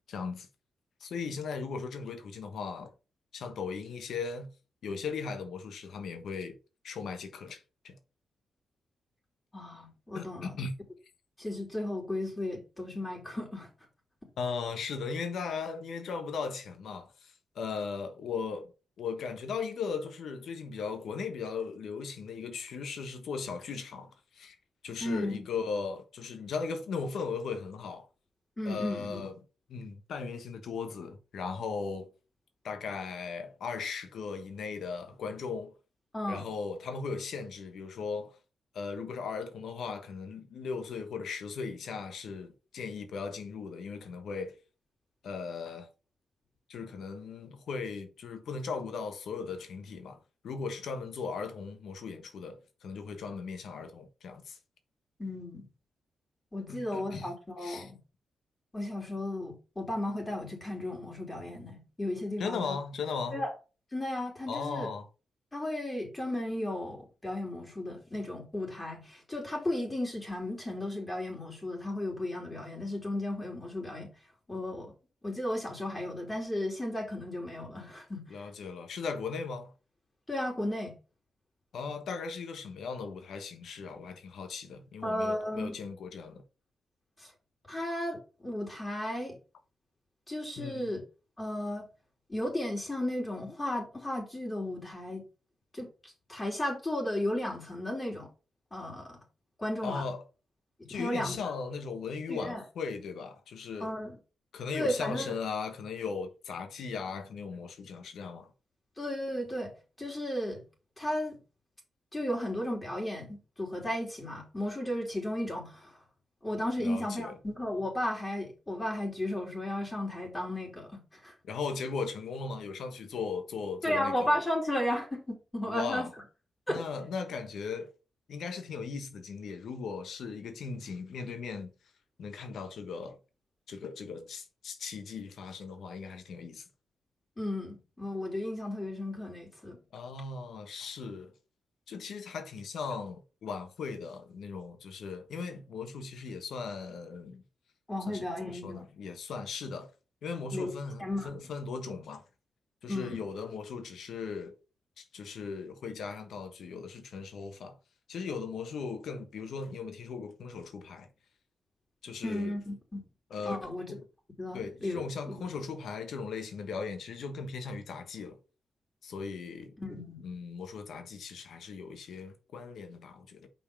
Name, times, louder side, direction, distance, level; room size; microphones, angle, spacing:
voice 1, 0.1-0.5 1.0-2.9 3.3-4.5 4.8-6.6 6.8-8.0 10.1-10.7 14.4-18.7 19.0-24.5 24.8-28.1 28.6-29.3 29.7-32.1 32.6-35.7 36.3-38.4 38.7-44.6 45.2-45.9 46.7-54.6 56.7-57.3 57.6-57.9 62.4-63.4 64.5-65.1 78.3-79.7 81.7-86.4 90.6-90.9 99.8-100.2 100.8-103.9 104.5-108.5 116.8-117.4 121.4-124.4 125.7-126.1 126.7-127.9 128.3-131.7 132.2-133.2 133.7-136.6 139.9-141.3 141.9-147.4 148.1-149.9 150.2-152.2 152.8-154.5 155.0-157.8 158.1-161.1 162.0-162.5 163.3-164.0 164.5-168.4 169.0-169.7 170.2-173.5, left 5 dB, 75° left, 1.2 m, -38 dB
voice 2, 9.5-10.6 11.4-13.7 25.0-25.4 28.6-29.3 36.1-36.4 55.2-55.7 56.5-58.0 58.7-62.8 63.3-63.5 63.9-64.9 65.5-74.1 74.5-74.9 75.2-78.3 80.3-80.9 85.0-85.7 87.2-87.3 87.7-89.4 90.3-91.0 91.4-91.9 92.3-95.3 95.7-98.3 98.7-99.2 99.6-100.0 100.9-101.4 102.3-102.6 103.8-104.2 104.7-105.3 109.0-109.7 110.0-110.6 111.0-111.4 112.1-116.0 116.4-121.3 123.8-126.1 126.7-126.8 137.4-139.8 147.9-148.8 150.5-150.7 151.0-151.4 152.9-153.2 162.2-163.0 163.4-164.0 164.4-165.5 169.8-170.3, left 1 dB, 20° left, 3.5 m, -34 dB
5.7 x 4.5 x 5.0 m
cardioid pair, 70°, 0 cm